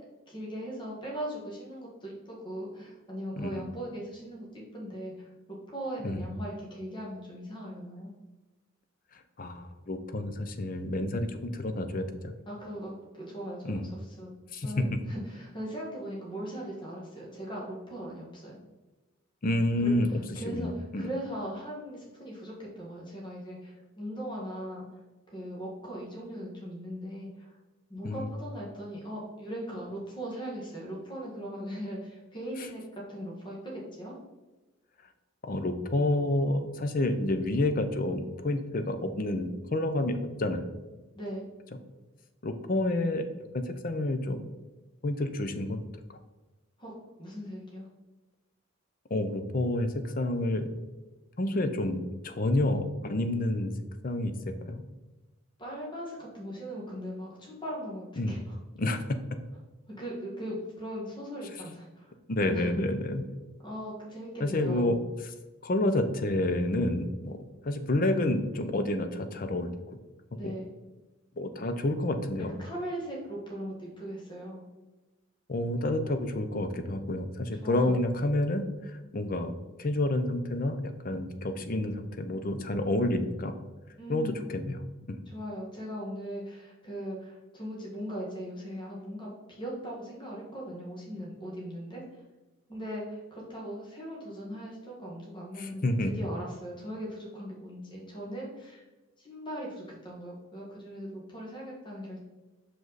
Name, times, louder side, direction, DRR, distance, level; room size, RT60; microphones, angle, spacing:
voice 1, 0.3-8.1 12.4-18.6 19.8-19.9 20.3-25.0 25.3-27.5 27.9-34.1 41.1-41.4 46.8-47.9 55.6-58.5 60.0-62.1 62.4-62.7 63.6-64.9 70.3-70.7 72.6-74.6 77.6-78.0 84.0-84.4 85.3-92.0 92.7-98.8 99.2-102.2, equal, 20° left, -3 dB, 1.5 m, -39 dB
voice 2, 9.4-12.3 13.6-13.8 14.5-15.0 19.4-20.1 20.5-21.1 28.0-28.3 32.6-32.7 35.4-40.6 42.4-43.3 43.5-44.4 45.0-45.8 46.1-46.2 49.1-50.7 51.4-53.7 54.0-54.8 58.2-58.4 58.8-59.0 62.3-63.3 64.4-65.0 65.2-65.3 65.6-67.4 67.6-69.7 70.4-70.5 71.4-72.5 75.5-79.5 79.8-83.5 84.1-84.8 85.1-85.2 95.6-96.1, left 1 dB, 40° left, 9 dB, 0.6 m, -29 dB
6.0 x 5.1 x 4.0 m, 1.1 s
head